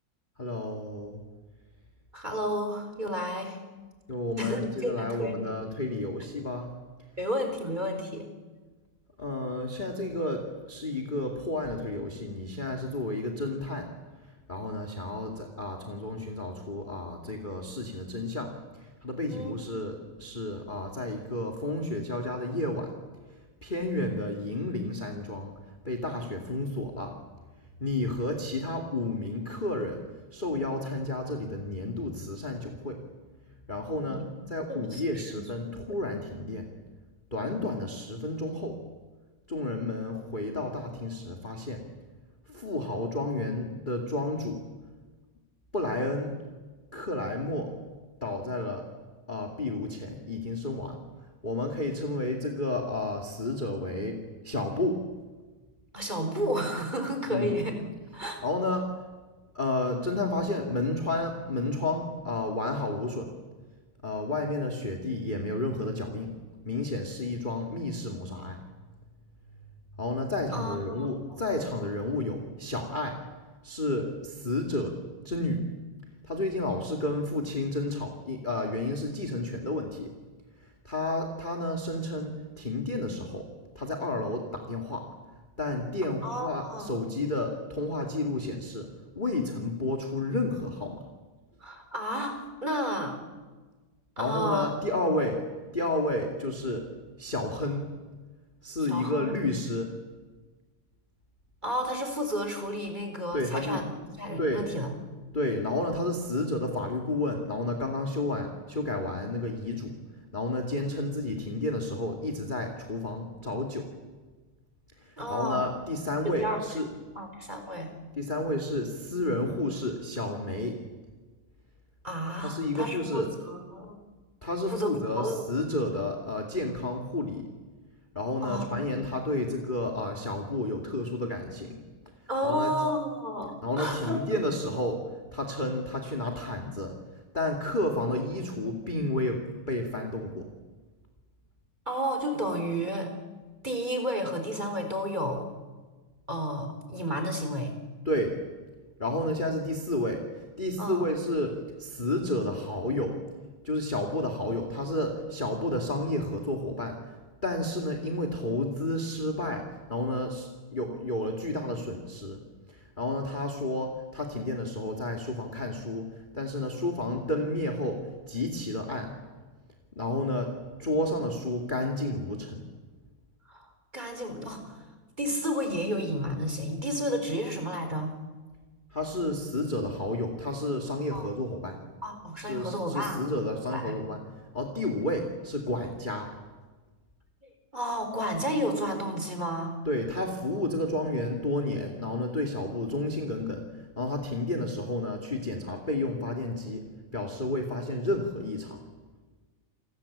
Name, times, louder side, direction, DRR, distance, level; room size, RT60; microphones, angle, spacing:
voice 1, 0.4-1.2 4.1-6.7 9.2-13.9 14.5-18.5 19.0-22.9 23.6-25.5 25.8-27.2 27.8-30.0 30.3-33.0 33.7-36.7 37.3-38.8 39.5-41.8 42.5-44.6 45.7-46.3 46.9-47.8 48.2-48.8 49.3-51.0 51.4-54.2 54.4-55.0 57.3-57.5 58.4-58.9 59.5-63.3 64.0-66.3 66.6-68.6 70.0-73.2 73.6-75.0 75.2-75.6 76.2-80.1 80.8-83.5 83.7-85.0 85.6-88.9 89.1-91.0 94.2-95.4 95.7-96.9 97.2-97.9 98.6-99.9 103.3-103.8 104.4-104.7 105.3-110.0 110.3-113.9 115.0-116.9 118.2-120.8 122.4-123.3 124.4-127.4 128.1-131.8 132.4-132.7 133.6-135.0 135.3-136.9 137.3-139.4 139.7-140.5 148.1-148.4 149.0-150.2 150.6-153.2 153.6-157.0 157.4-159.6 159.9-162.4 162.7-166.1 166.3-168.0 168.3-169.1 170.0-170.5 170.8-172.7 178.9-181.8 182.4-184.2 184.5-186.3 189.9-196.8 197.1-198.8, left 2 dB, 15° left, 4 dB, 2.2 m, -31 dB
voice 2, 2.1-3.6 4.4-5.5 7.2-8.3 19.3-19.6 34.0-34.2 34.7-35.4 55.9-57.8 58.1-58.4 70.5-71.4 86.2-86.9 91.6-93.2 94.2-94.7 98.9-99.2 101.6-103.8 104.2-104.9 115.2-115.7 116.2-116.8 117.2-117.9 122.0-124.0 124.7-124.9 125.2-125.4 128.4-128.9 132.3-134.2 141.9-143.1 143.6-145.5 146.3-147.7 150.8-151.1 160.9-161.1 173.5-173.7 173.9-174.8 175.2-178.2 181.1-181.3 182.0-183.3 183.7-184.0 187.7-189.8, equal, 15° right, 5 dB, 4.3 m, -32 dB
29.0 x 20.5 x 8.7 m, 1.3 s
omnidirectional pair, 3.4 m